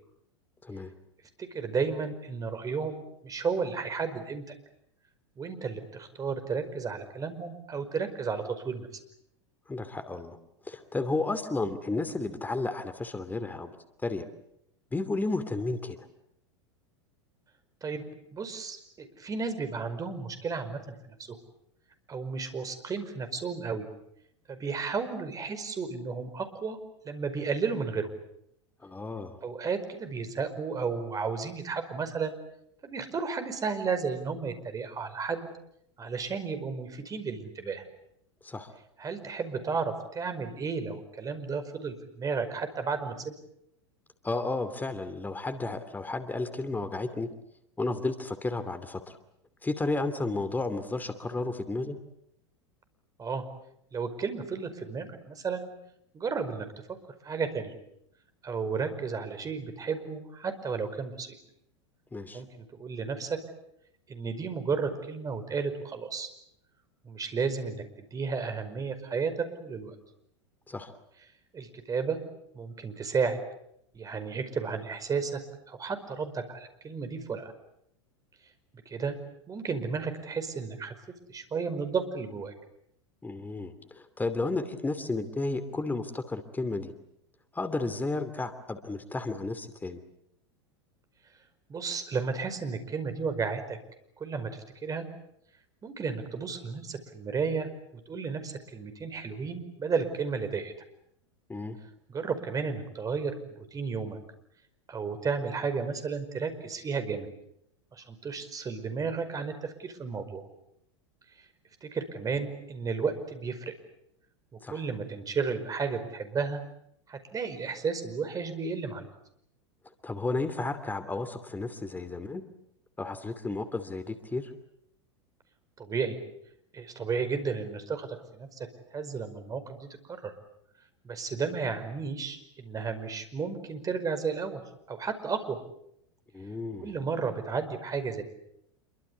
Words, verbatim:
تمام. افتكر دايما إن رأيهم مش هو اللي هيحدد قيمتك، وإنت اللي بتختار تركز على كلامهم أو تركز على تطوير نفسك. عندك حق والله. طيب هو أصلا الناس اللي بتعلق على فشل غيرها أو بتتريق بيبقوا ليه مهتمين كده؟ طيب بص، في ناس بيبقى عندهم مشكلة عامة في نفسهم، أو مش واثقين في نفسهم قوي، فبيحاولوا يحسوا إنهم أقوى لما بيقللوا من غيرهم. آه. أوقات كده بيزهقوا أو عاوزين يضحكوا مثلا، فبيختاروا حاجة سهلة زي إن هم يتريقوا على حد علشان يبقوا ملفتين للانتباه. صح. هل تحب تعرف تعمل إيه لو الكلام ده فضل في دماغك حتى بعد ما تسيبه؟ آه آه فعلا، لو حد لو حد قال كلمة وجعتني وأنا فضلت فاكرها بعد فترة، في طريقة أنسى الموضوع ومفضلش أكرره في دماغي؟ آه، لو الكلمة فضلت في دماغك مثلا، جرب إنك تفكر في حاجة تانية، أو ركز على شيء بتحبه حتى ولو كان بسيط. ماشي. ممكن تقول لنفسك إن دي مجرد كلمة واتقالت وخلاص، ومش لازم إنك تديها أهمية في حياتك طول الوقت. صح. الكتابة ممكن تساعد، يعني اكتب عن إحساسك أو حتى ردك على الكلمة دي في ورقة. بكده ممكن دماغك تحس إنك خففت شوية من الضغط اللي جواك. إمم. طيب لو أنا لقيت نفسي متضايق كل ما أفتكر الكلمة دي، أقدر إزاي أرجع أبقى مرتاح مع نفسي تاني؟ بص، لما تحس إن الكلمة دي وجعتك كل ما تفتكرها، ممكن إنك تبص لنفسك في المراية وتقول لنفسك كلمتين حلوين بدل الكلمة اللي ضايقتك. إمم. جرب كمان إنك تغير من روتين يومك، أو تعمل حاجة مثلا تركز فيها جامد عشان تفصل دماغك عن التفكير في الموضوع. افتكر كمان إن الوقت بيفرق، صح. وكل ما تنشغل بحاجة بتحبها هتلاقي الإحساس الوحش بيقل مع الوقت. طب هو أنا ينفع أرجع أبقى واثق في نفسي زي زمان لو حصلت لي مواقف زي دي كتير؟ طبيعي، إيه، طبيعي جدا إن ثقتك في نفسك تتهز لما المواقف دي تتكرر، بس ده ما يعنيش إنها مش ممكن ترجع زي الأول أو حتى أقوى. إمم. كل مرة بتعدي بحاجة زي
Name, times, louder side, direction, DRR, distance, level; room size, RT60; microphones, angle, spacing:
voice 1, 0.6-0.9 9.7-10.4 10.6-13.7 14.0-14.3 14.9-16.1 28.8-29.4 38.4-38.7 44.2-47.3 47.8-49.2 49.6-51.9 62.1-62.4 70.7-70.9 83.2-86.9 87.5-90.0 101.5-101.8 114.6-114.8 120.0-122.4 123.0-124.5 136.3-136.9, left 2 dB, 10° left, 10 dB, 2.6 m, -32 dB
voice 2, 1.4-4.5 5.4-8.9 17.8-18.0 18.3-21.4 22.1-23.9 24.5-26.8 27.1-28.1 29.4-32.4 32.8-35.5 36.0-37.8 39.0-43.4 53.2-53.5 53.9-55.7 56.1-57.0 57.2-57.7 58.4-61.4 62.3-63.4 64.1-66.3 67.0-67.8 68.1-69.9 71.5-72.2 72.5-73.4 73.9-75.4 75.7-77.5 78.9-79.1 79.5-80.9 81.3-82.5 91.7-93.8 94.2-94.5 94.8-95.1 95.8-97.7 98.1-100.7 102.1-104.2 104.9-107.3 107.9-110.5 111.8-113.7 114.7-116.6 117.1-119.1 125.8-126.2 126.7-130.3 131.0-134.6 134.9-135.6 136.8-138.2, right 5 dB, 25° right, 9 dB, 5.1 m, -33 dB
27.5 x 24.0 x 8.4 m, 0.76 s
hypercardioid pair, 90°, 15 cm